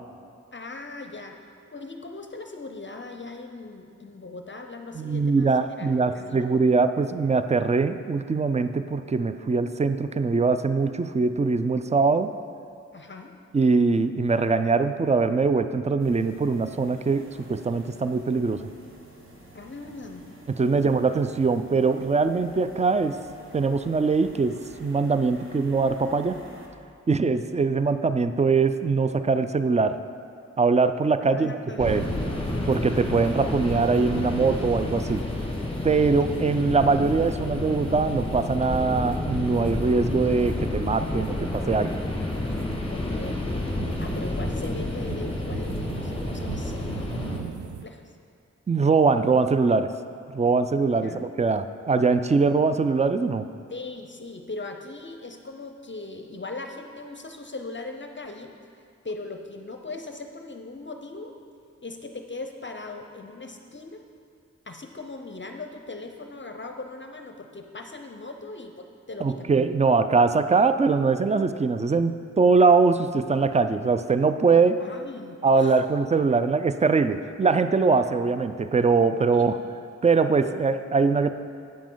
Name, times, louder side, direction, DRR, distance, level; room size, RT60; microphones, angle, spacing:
voice 1, 0.5-1.4 1.7-6.5 12.9-13.4 19.5-20.2 20.7-20.9 27.9-28.0 31.3-32.2 42.9-43.4 44.0-48.1 51.0-51.2 53.7-58.5 59.0-61.3 61.8-64.0 64.7-69.5 74.8-75.8 79.3-79.5, left 3 dB, 40° left, 4 dB, 0.6 m, -39 dB
voice 2, 4.9-12.3 13.5-18.7 20.6-23.2 23.5-26.4 27.1-30.0 30.6-32.1 32.7-35.3 35.8-42.0 48.7-49.9 50.3-53.5 69.2-74.8 75.4-79.6 80.0-81.3, right 4 dB, 25° right, 10 dB, 0.4 m, -22 dB
sound 1, 16.0-26.7, right 1 dB, 45° right, 1.2 m, -48 dB
sound 2, 31.8-47.4, left 2 dB, 20° left, 1.2 m, -30 dB
sound 3, 31.8-47.9, right 7 dB, 85° right, 0.4 m, -40 dB
8.6 x 7.2 x 3.8 m, 2.5 s
cardioid pair, 40°, 29 cm